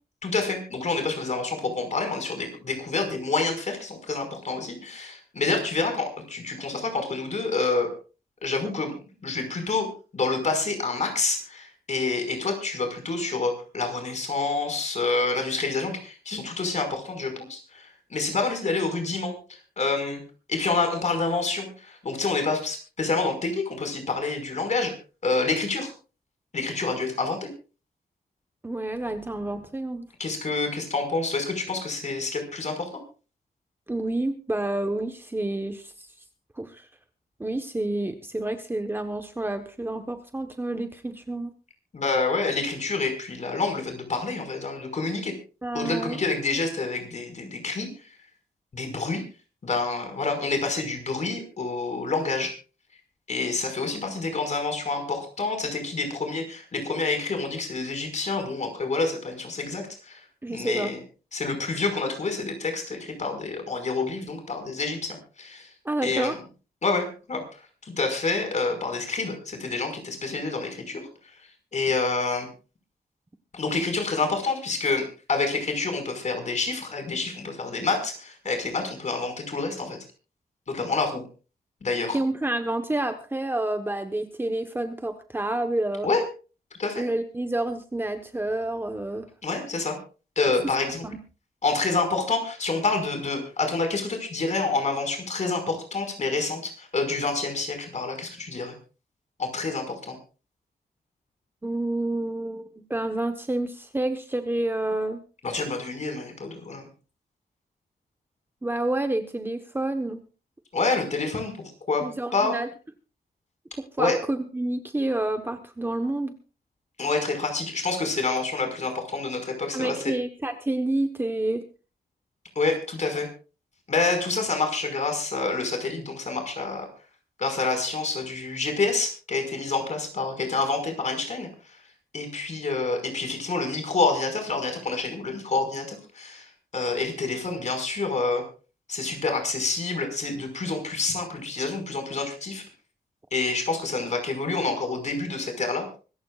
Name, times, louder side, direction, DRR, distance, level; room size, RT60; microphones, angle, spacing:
voice 1, 0.2-7.9 8.4-8.9 9.2-19.3 19.8-20.2 20.5-24.9 25.2-25.9 26.5-27.5 30.2-33.0 41.9-45.3 45.7-47.9 48.7-49.2 49.6-52.5 53.3-60.2 60.5-61.0 61.3-65.7 66.0-66.4 66.8-71.1 71.7-72.5 73.5-80.0 80.7-81.2 81.8-82.2 86.0-86.2 86.8-87.1 89.4-90.0 90.4-91.1 91.6-98.7 99.4-100.2 105.4-106.9 110.7-111.5 111.9-112.1 112.3-112.6 114.0-114.2 117.0-120.1 122.6-123.3 123.9-126.9 127.4-131.8 132.1-138.4 138.9-142.6 143.3-146.0, left 3 dB, 45° left, 5 dB, 5.4 m, -28 dB
voice 2, 28.6-30.1 33.9-36.1 36.6-36.9 37.4-41.5 45.6-46.2 60.4-60.9 65.8-66.4 82.1-86.1 87.0-89.3 91.0-91.2 101.6-105.2 108.6-110.2 112.0-112.7 114.0-116.3 119.7-121.6, right 1 dB, 15° right, 6 dB, 1.2 m, -29 dB
25.0 x 15.0 x 2.5 m, 0.35 s
wide cardioid pair, 150°, 16 cm